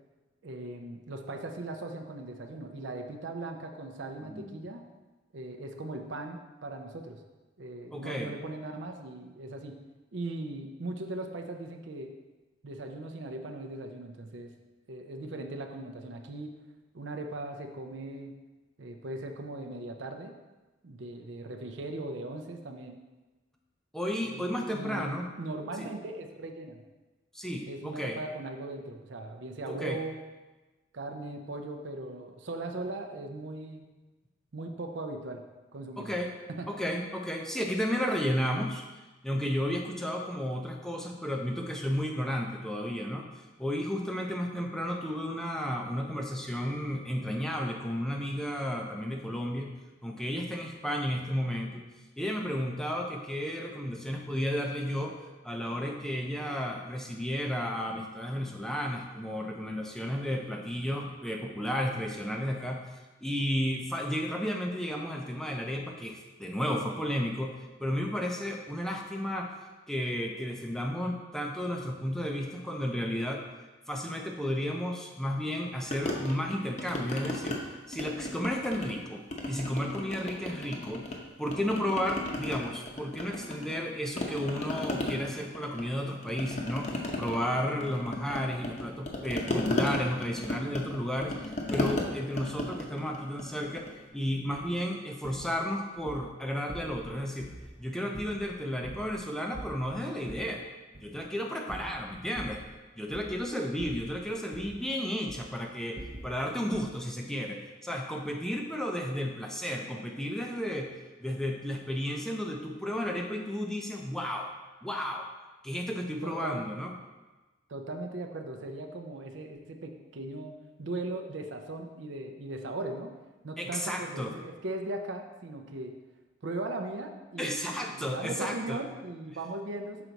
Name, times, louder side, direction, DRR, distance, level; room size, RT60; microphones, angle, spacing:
voice 1, 0.4-4.8 5.3-7.2 7.6-9.8 10.1-12.1 12.6-14.5 14.9-16.5 16.9-18.3 18.8-20.3 20.8-22.9 24.2-25.0 25.4-26.8 27.7-30.1 30.9-33.8 34.5-35.4 35.7-36.1 36.5-36.8 116.2-116.6 117.7-123.1 123.4-125.9 126.4-130.0, right 2 dB, 70° right, 4 dB, 0.6 m, -39 dB
voice 2, 4.2-4.5 7.9-8.3 23.9-25.3 25.8-25.9 27.3-28.2 29.7-30.0 36.0-36.3 36.7-38.9 39.2-43.2 43.6-49.7 50.0-51.8 52.2-55.2 55.4-62.8 63.2-69.5 69.9-73.4 73.9-81.1 81.4-97.5 97.8-100.6 101.0-102.6 103.0-110.9 111.2-114.5 114.8-115.3 115.6-116.9 123.6-124.3 127.4-128.8, equal, 5° left, 1 dB, 0.5 m, -33 dB
sound 1, 75.9-77.6 77.9-79.0 79.3-81.2 81.5-83.9 84.2-94.0, left 1 dB, 35° left, 0.8 m, -35 dB
sound 2, 94.5-94.7 95.2-95.6 96.0-96.3 96.7-97.1 97.4-97.7 98.1-99.2 99.5-100.5 100.9-101.2 101.7-102.7 103.1-103.5 103.8-104.8 105.3-105.6 106.0-106.4 106.7-107.0, right 1 dB, 35° right, 0.7 m, -45 dB
6.0 x 4.5 x 3.9 m, 1.2 s
head